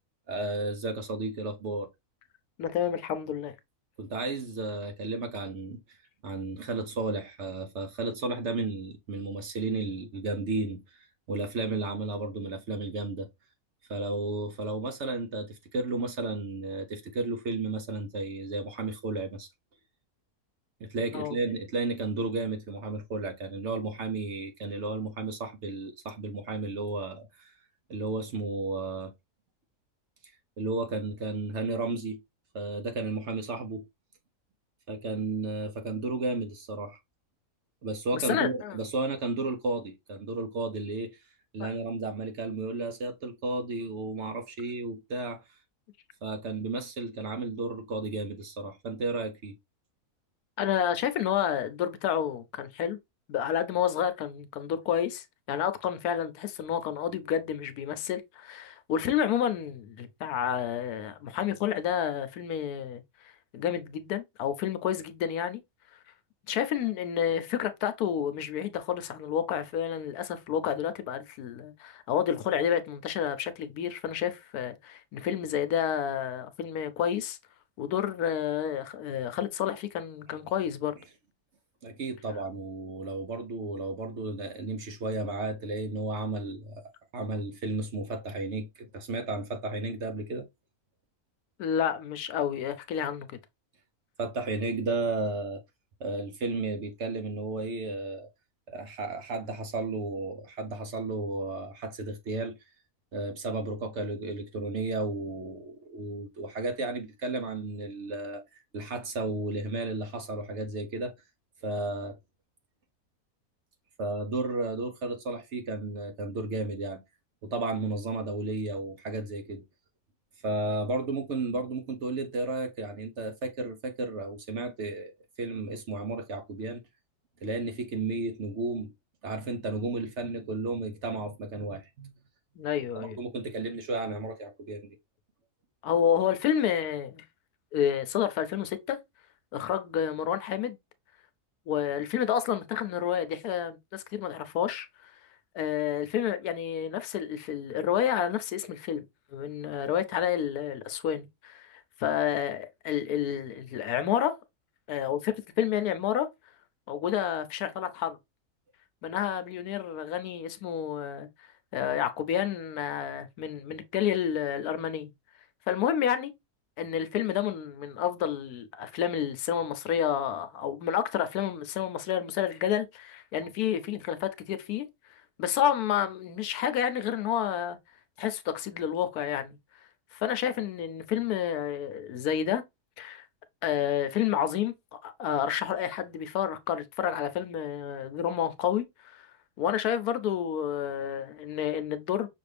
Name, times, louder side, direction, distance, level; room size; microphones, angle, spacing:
voice 1, 0.3-1.9 4.0-6.0 6.2-13.3 13.9-19.5 20.8-27.6 27.9-29.1 30.6-32.2 32.5-33.9 34.9-37.0 37.8-41.3 41.5-45.4 46.2-49.6 81.8-90.5 94.2-95.6 96.0-98.3 98.7-102.6 103.1-111.1 111.6-112.2 114.0-117.0 117.4-119.6 120.4-125.1 125.4-126.8 127.4-128.9 129.2-132.1 132.9-135.0, right 3 dB, 55° right, 0.9 m, -33 dB
voice 2, 2.6-3.5 21.1-21.4 38.1-38.8 41.6-41.7 50.6-53.0 53.3-63.0 63.5-65.6 66.5-77.4 77.8-80.9 91.6-93.4 132.6-133.2 135.8-137.2 137.7-139.0 139.5-140.8 141.7-145.1 145.5-149.1 149.3-154.4 154.9-156.3 156.9-158.2 159.0-161.3 161.7-165.1 165.7-166.3 166.8-174.9 175.4-177.8 178.2-179.6 180.1-182.6 183.0-183.3 183.6-189.3 189.6-192.3, left 9 dB, 80° left, 1.1 m, -29 dB
5.9 x 2.5 x 3.3 m
omnidirectional pair, 1.6 m